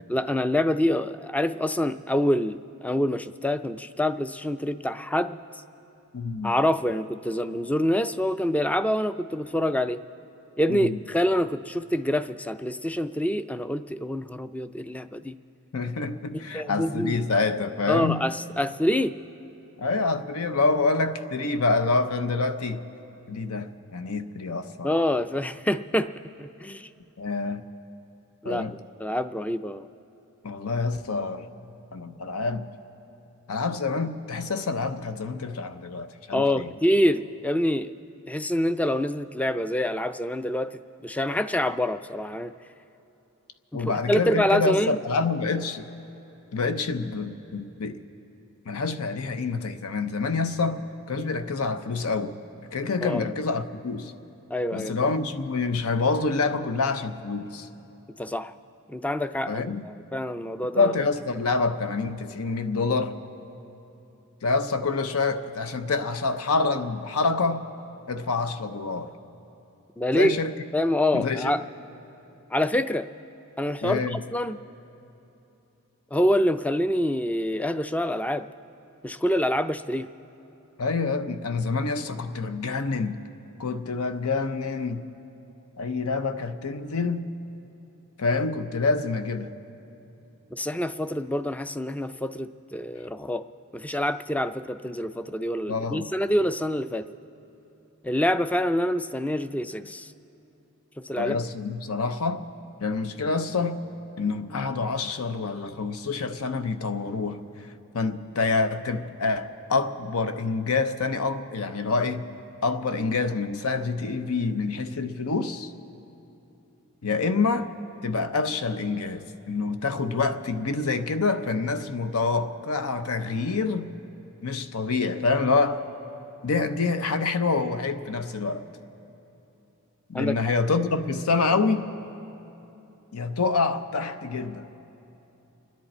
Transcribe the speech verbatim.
لا انا اللعبه دي عارف اصلا، اول اول ما شفتها كنت شفتها على البلاي ستيشن تلاتة بتاع حد مم. اعرفه يعني، كنت زي بنزور ناس فهو كان بيلعبها وانا كنت بتفرج عليه. يا ابني مم. تخيل انا كنت شفت الجرافيكس على البلاي ستيشن تلاتة، انا قلت ايه نهار ابيض ايه اللعبه دي، ايه على اللعبه الثري دي. ساعتها اه فاهم. على تلاتة. ايوه على الثري، اللي هو بقول لك ثري بقى، اللي هو فاهم دلوقتي. ثري ده يعني ايه ثري اصلا؟ اه ف... آه، لا فاهم. العاب رهيبه. والله يا اسطى، انا العاب العاب زمان تحس اصلا الالعاب بتاعت زمان ترجع عن دلوقتي، مش عارف اه ليه. كتير يا ابني. تحس ان انت لو نزلت لعبه زي العاب زمان دلوقتي مش ما حدش هيعبرها بصراحه يعني. وبعد كده ثلاث ارباع غير العاب كده اصلا زمان. الالعاب ما بقتش ما بقتش ب... ب... ملهاش بقى ليها قيمه زي زمان. زمان يا اسطى ما كانوش بيركزوا على الفلوس قوي، كده كده كان اه بيركزوا على الفلوس. ايوه بس ايوه اللي هو فاهم. مش مش هيبوظوا اللعبه كلها عشان فلوس. انت صح، انت عندك حق فاهم. فعلا الموضوع دلوقتي ده. يا اسطى اللعبه ب ثمانين تسعين مية دولار، تلاقي يا اسطى كل شويه عشان ت... عشان تحرك حركه ادفع عشرة دولار. ده زي ليه شركه فاهم اه زي ع- شركه على فكره انا الحوار ده ايه. اصلا هو اللي مخليني اهدى شويه على الالعاب. مش كل الالعاب بشتريها. ايوه يا ابني، انا زمان يا اسطى كنت بتجنن كنت بتجنن اي لعبه كانت تنزل، فاهم، كنت لازم اجيبها. بس احنا في فتره برضه، انا حاسس ان احنا في فتره آه، رخاء. مفيش العاب كتير على فكره بتنزل الفتره دي، ولا لا اه. السنه دي ولا السنه اللي فاتت. اللعبه فعلا اللي انا مستنيها جي تي اي ستة. شفت اه يا الاعلان؟ اسطى بصراحه، يعني المشكله يا اسطى انهم قعدوا عشر ولا خمستاشر سنه بيطوروها. فانت يا تبقى اكبر انجاز تاني أك... يعني اللي هو ايه، اكبر انجاز من ساعه جي تي اي في من حيث الفلوس، يا اما تبقى افشل انجاز انه تاخد وقت كبير زي كده، فالناس متوقعه تغيير مش طبيعي، فاهم اللي هو دي دي حاجه حلوه وعيب في نفس الوقت. لان عندك هي تضرب في السما قوي، يا تقع تحت جدا.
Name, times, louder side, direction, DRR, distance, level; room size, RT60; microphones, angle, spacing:
voice 1, 0.1-5.4 6.4-10.0 10.6-15.3 16.5-17.2 17.9-19.2 24.8-26.1 26.4-26.9 28.4-28.7 29.0-29.9 36.3-37.9 38.3-42.5 43.7-45.0 53.0-53.3 54.5-55.1 58.2-58.5 58.9-60.9 70.0-70.3 70.7-71.6 72.5-73.1 73.6-74.6 76.1-78.5 79.0-80.1 90.5-93.4 93.7-97.1 98.0-100.1 101.0-101.4 130.1-130.4, left 1 dB, 5° left, 12 dB, 0.3 m, -26 dB
voice 2, 6.1-6.5 10.7-11.0 15.7-18.2 19.8-22.8 23.3-24.9 27.2-27.6 28.4-28.7 30.4-31.5 31.9-32.7 33.5-36.7 43.7-45.8 46.5-48.0 48.7-50.8 51.1-52.4 52.7-54.1 54.7-57.7 59.5-59.8 60.7-63.2 64.4-67.6 68.1-69.1 70.1-70.5 71.1-71.6 73.8-74.2 80.8-83.2 83.6-85.1 85.8-87.2 88.2-89.5 95.7-96.1 101.2-102.4 102.8-103.8 104.2-107.4 107.9-112.3 112.6-115.7 117.0-117.7 118.0-123.9 124.4-125.8 126.4-128.7 130.1-131.9 133.1-134.7, left 4 dB, 90° left, 10 dB, 0.7 m, -27 dB
30.0 x 10.5 x 4.3 m, 3.0 s
head